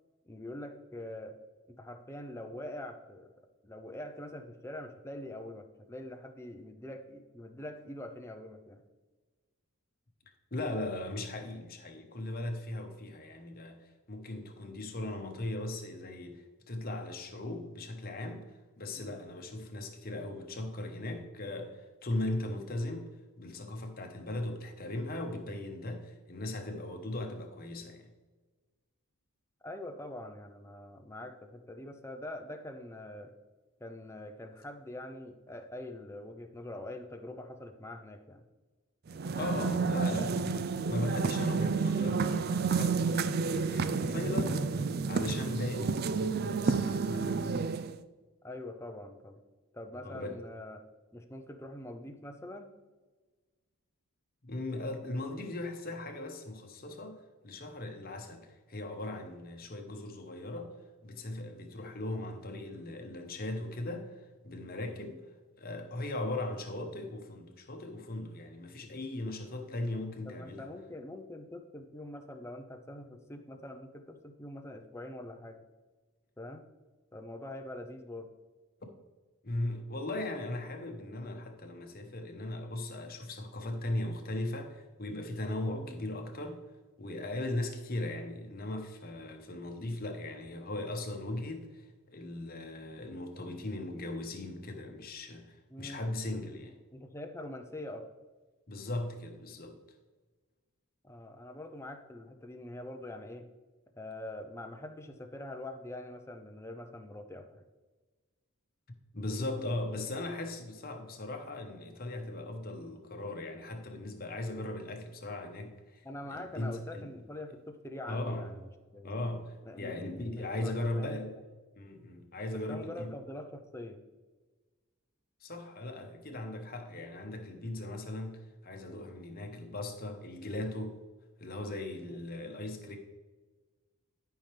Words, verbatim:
بيقول لك آه، انت حرفيا لو واقع في لو وقعت مثلا في الشارع مش هتلاقي اللي يقومك، مش هتلاقي اللي حد يمدلك يمدلك ايده عشان يقومك يعني. لا لا لا، مش حقيقي مش حقيقي، كل بلد فيها وفيها يعني. ده ممكن تكون دي صورة نمطية بس، زي بتطلع على الشعوب بشكل عام. بس لا، أنا بشوف ناس كتيرة أوي بتشكر هناك. آه، طول ما أنت ملتزم بالثقافة بتاعت البلد وبتحترمها وبتبين ده، الناس هتبقى ودودة وهتبقى كويسة يعني. ايوه طبعا، يعني انا معاك في الحته دي، بس ده ده كان كان كان حد يعني قايل وجهه نظر او قايل تجربه حصلت معاه هناك يعني. اه اه، لا لا، ما حدش يعمل كده. علشان باين كويس. ايوه طبعا طبعا. طب اه مثلا بجد. آه، مش ممكن تروح المالديف مثلا؟ أمم، المالديف دي بحسها حاجة بس مخصصة لشهر العسل. هي عبارة عن شوية جزر صغيرة، بتسافر بتروح لهم عن طريق ال- اللانشات وكده، بالمراكب. آه، هي عبارة عن شواطئ وفندق، شاطئ وفندق، يعني مفيش أي نشاطات تانية ممكن طب ما انت تعملها. ممكن ممكن تفصل فيهم مثلا، لو انت هتسافر في الصيف مثلا ممكن تفصل فيهم مثلا اسبوعين ولا حاجه، فاهم؟ فالموضوع هيبقى لذيذ برضه. أمم، والله يعني أنا حابب إن أنا حتى لما أسافر إن أنا أبص أشوف ثقافات تانية مختلفة، ويبقى في تنوع كبير أكتر، وأقابل ناس كتيرة يعني. إنما في في المالديف لأ، يعني هو أصلا وجهة ال- المرتبطين المتجوزين كده، مش مش مم. حد سنجل يعني. انت شايفها رومانسيه اكتر؟ بالظبط كده، بالظبط. آه انا برضو معاك في الحته دي، ان هي برضو يعني ايه، آه ما ما احبش اسافرها لوحدي يعني، مثلا من غير مثلا مراتي او حاجه. بالظبط اه، بس انا حاسس بص- بصراحه ان ايطاليا هتبقى افضل قرار يعني، حتى بالنسبه عايز اجرب الاكل بصراحه هناك. انا معاك، انا قلت البيتزا لك ان ال- ايطاليا في التوب تلاتة عندي اه يعني، مش اه، م- يعني مش البي... مش عايز مجرد اجرب بقى سفريه، ال- م- م. عايز شفتها اجرب مجرد البيتزا. تفضيلات شخصيه. صح، لا اكيد عندك حق يعني. عندك البيتزا مثلا، عايز ادوقها من هناك، الباستا، الجيلاتو اللي هو زي ال- الايس كريم.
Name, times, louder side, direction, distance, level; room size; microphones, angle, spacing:
voice 1, 0.2-1.4 1.7-3.3 3.6-8.8 18.9-19.2 29.6-33.3 33.8-38.4 47.2-47.6 48.4-49.4 49.7-50.8 51.1-52.7 65.0-65.2 70.3-75.6 76.4-76.6 77.1-78.3 85.7-86.0 95.7-96.1 96.9-98.1 101.0-103.5 103.9-107.6 116.0-119.1 119.7-121.4 122.5-124.0 126.9-127.1 132.0-132.3, left 1 dB, 10° left, 0.7 m, -44 dB
voice 2, 10.5-23.1 23.4-28.1 39.3-47.5 50.0-50.3 54.4-57.2 57.4-60.7 61.0-65.2 65.6-70.7 79.4-86.6 87.0-96.8 98.7-99.8 109.1-117.1 118.1-118.4 119.0-121.3 121.8-123.1 125.4-131.0 131.4-133.0, left 2 dB, 40° left, 1.1 m, -38 dB
sound 1, 39.1-48.0, right 4 dB, 45° right, 0.4 m, -30 dB
12.5 x 5.7 x 3.4 m
head